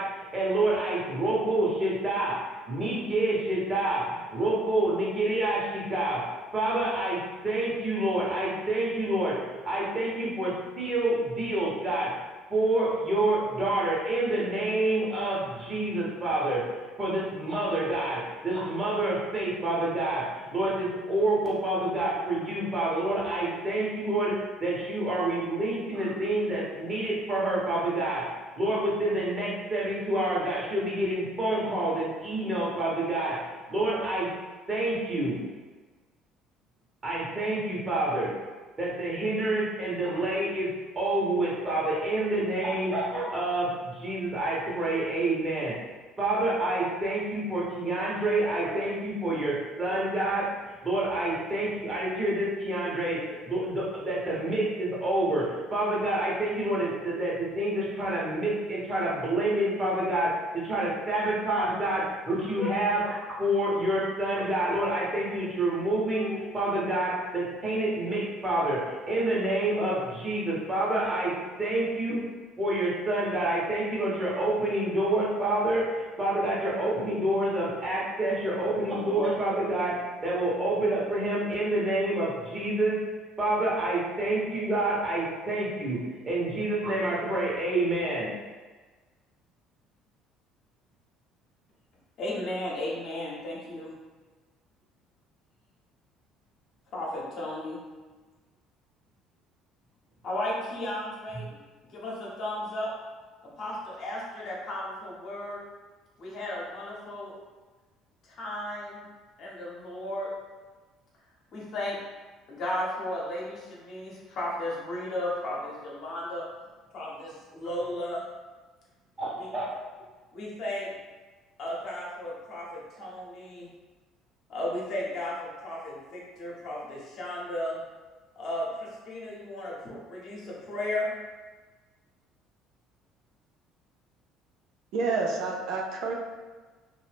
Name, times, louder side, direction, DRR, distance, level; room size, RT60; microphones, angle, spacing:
voice 1, 0.0-12.2 12.5-34.3 34.7-35.4 37.0-38.3 38.8-45.8 46.2-72.2 72.6-83.0 83.4-88.3 119.2-119.7, right 1 dB, 30° right, -5 dB, 1.2 m, -28 dB
voice 2, 92.2-93.9 96.9-97.8 100.2-101.6 101.8-102.9 103.4-105.6 106.2-107.3 108.2-109.1 109.4-110.3 111.5-112.0 112.5-116.5 116.9-118.2 119.4-119.5 120.3-120.9 121.6-123.7 124.5-127.8 128.4-131.1, left 1 dB, 55° left, -4 dB, 1.0 m, -34 dB
voice 3, 134.9-136.1, right 4 dB, 65° right, 0 dB, 0.4 m, -28 dB
2.7 x 2.6 x 3.4 m, 1.3 s
hypercardioid pair, 60°, 0 cm